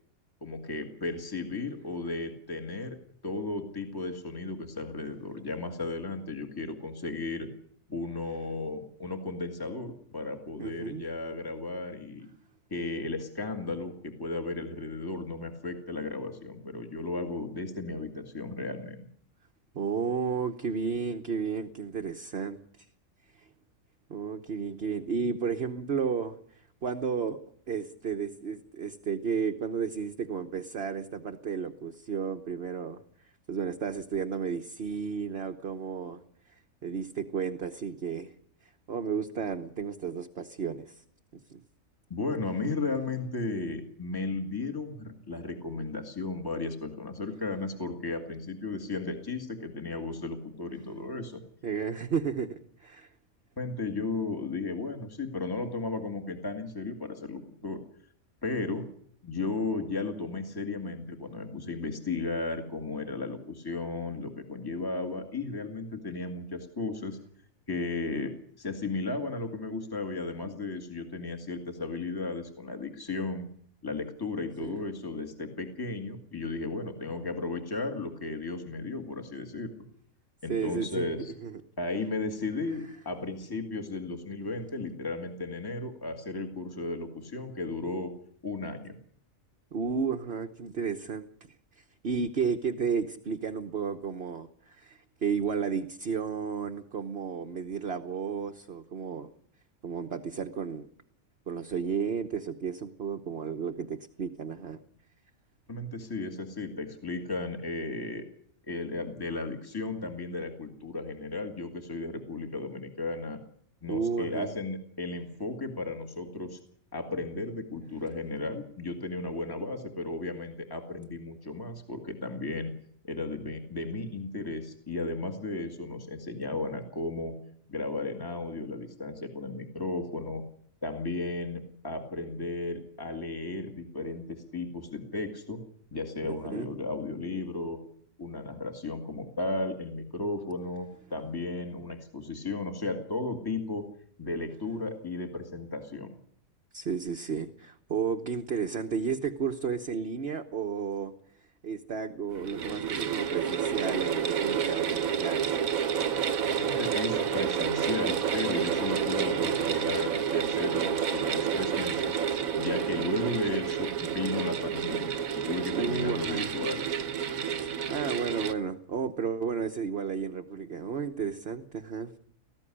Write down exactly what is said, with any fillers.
como que percibir o de tener todo tipo de sonido que está alrededor. Ya más adelante yo quiero conseguir uno, uno condensador para poder Ujú. ya grabar y que el escándalo que pueda haber alrededor no me afecte la grabación, pero yo lo hago desde mi habitación realmente. Oh, qué bien, qué bien, qué interesante. Oh, qué bien, qué bien. Y por ejemplo, cuando este, des- des- este, que, cuando decidiste como empezar esta parte de locución, primero, pues bueno, estabas estudiando medicina o cómo te diste cuenta, así que, oh, me gustan, tengo estas dos pasiones. Ujú. Bueno, a mí realmente me dieron la recomendación varias personas cercanas porque al principio decían de chiste que tenía voz de locutor y todo eso. Realmente yo dije, bueno, sí, pero no lo tomaba como que tan en serio para ser locutor. Pero yo ya lo tomé seriamente cuando me puse a investigar cómo era la locución, lo que conllevaba, y realmente tenía muchas cosas que se asimilaban a lo que me gustaba, y además de eso yo tenía ciertas habilidades con la dicción, la lectura y todo Ujú. eso desde pequeño, y yo dije, bueno, tengo que aprovechar lo que Dios me dio, por así decirlo. Sí, sí, sí. Entonces, ahí me decidí a principios del dos mil veinte, literalmente en enero, a hacer el curso de locución que duró un año. Uh, ajá, qué interesante. ¿Y qué, qué te explican un poco como que igual la dicción, cómo medir la voz o cómo, cómo empatizar con, con los oyentes o qué es un poco como lo que te explican, ajá. Realmente sí, es así, te explican eh, el- de la adicción, también de la cultura general. Yo que soy de República Dominicana, nos Uh, eh, ajá. hacen el enfoque para nosotros aprender de cultura general. Yo tenía una buena base, pero obviamente aprendí mucho más porque también era de mi, de mi interés, y además de eso nos enseñaban a cómo grabar en audio, la distancia con el micrófono, también aprender a leer diferentes tipos de texto, ya sea un Ujú. audio- audiolibro, una narración como tal, el micrófono, también una exposición, o sea, todo tipo de lectura y de presentación. Sí, sí, sí. Oh, qué interesante. ¿Y este curso es en línea o está, o lo tomaste así como presencial en, en una academia? Es presencial, pero yo solo tuve la oportunidad de hacerlo durante tres meses, ya que luego de eso vino la pandemia y tuve que Uh, terminarlo ajá. virtual. Ah, bueno, bueno. Oh, pero bueno, ese igual ahí en República. Oh, interesante, ajá.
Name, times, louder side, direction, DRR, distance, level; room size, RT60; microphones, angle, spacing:
voice 1, 0.4-3.0 3.2-7.5 7.9-12.3 12.7-19.1 42.1-51.4 53.6-57.8 58.4-58.8 59.2-67.2 67.7-73.5 73.8-79.8 80.4-81.3 81.8-88.1 88.4-89.0 105.7-108.2 108.7-113.4 113.8-116.6 116.9-122.7 123.0-127.3 127.7-130.4 130.8-135.6 135.9-137.8 138.2-143.9 144.2-146.1 156.6-166.8, left 3 dB, 15° left, 5 dB, 2.1 m, -34 dB
voice 2, 10.6-11.0 19.7-22.6 24.1-26.4 26.8-27.4 27.7-33.0 33.5-36.2 36.8-38.3 38.9-41.0 41.5-41.6 51.6-53.1 74.6-74.7 80.5-81.1 81.4-81.6 89.7-91.3 91.8-99.3 99.8-100.9 101.5-104.8 113.9-114.5 136.5-136.7 146.7-151.1 151.6-155.7 156.5-156.6 159.2-159.8 165.8-166.5 167.9-172.1, right 6 dB, 50° right, 5 dB, 1.2 m, -32 dB
sound 1, 152.3-168.5, right 8 dB, 75° right, 1.5 m, -29 dB
18.5 x 15.5 x 10.0 m, 0.64 s
omnidirectional pair, 1.5 m